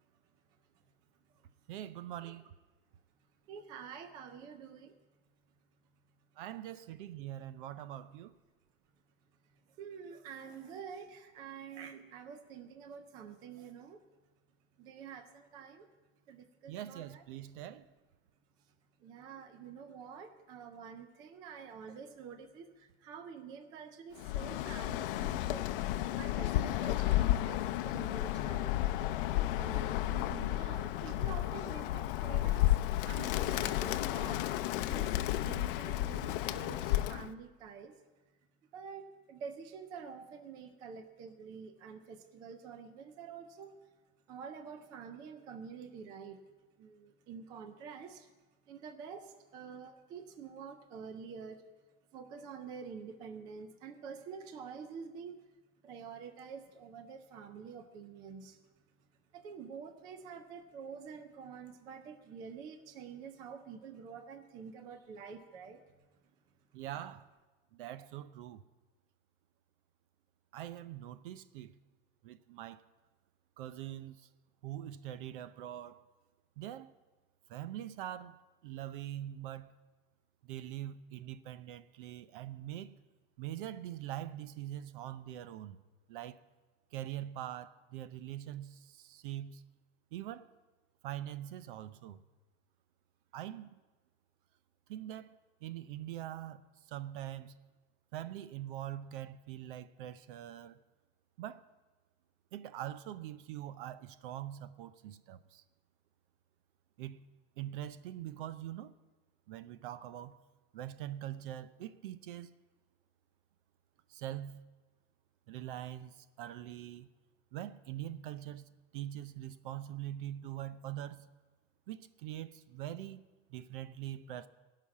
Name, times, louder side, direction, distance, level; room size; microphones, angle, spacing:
voice 1, 1.7-2.5 6.4-8.3 10.7-10.8 11.9-12.0 16.7-17.9 66.7-67.3 67.7-68.6 70.5-71.7 72.2-72.8 73.6-74.2 74.6-76.0 76.6-76.9 77.5-78.4 78.6-79.7 80.4-82.9 83.4-85.8 86.1-86.4 86.9-89.6 90.1-90.5 91.0-92.2 93.3-93.7 94.9-96.6 96.9-97.6 98.1-100.8 101.4-101.6 102.5-105.6 107.0-107.2 107.6-108.9 109.5-110.4 110.7-112.5 114.1-114.6 115.5-117.1 117.5-118.6 118.9-121.3 121.9-124.5, right 12 dB, 60° right, 0.6 m, -43 dB
voice 2, 3.5-5.0 9.8-14.0 14.8-15.9 16.3-17.2 19.0-25.6 26.1-29.0 29.5-32.8 33.1-34.4 34.7-38.0 38.7-43.7 44.3-46.4 46.8-48.3 48.7-51.6 52.1-55.4 55.8-58.6 59.3-65.8, right 6 dB, 15° right, 0.3 m, -48 dB
Bird, 24.2-37.3, left 14 dB, 65° left, 0.6 m, -32 dB
17.5 x 5.9 x 8.3 m
supercardioid pair, 175°, 29 cm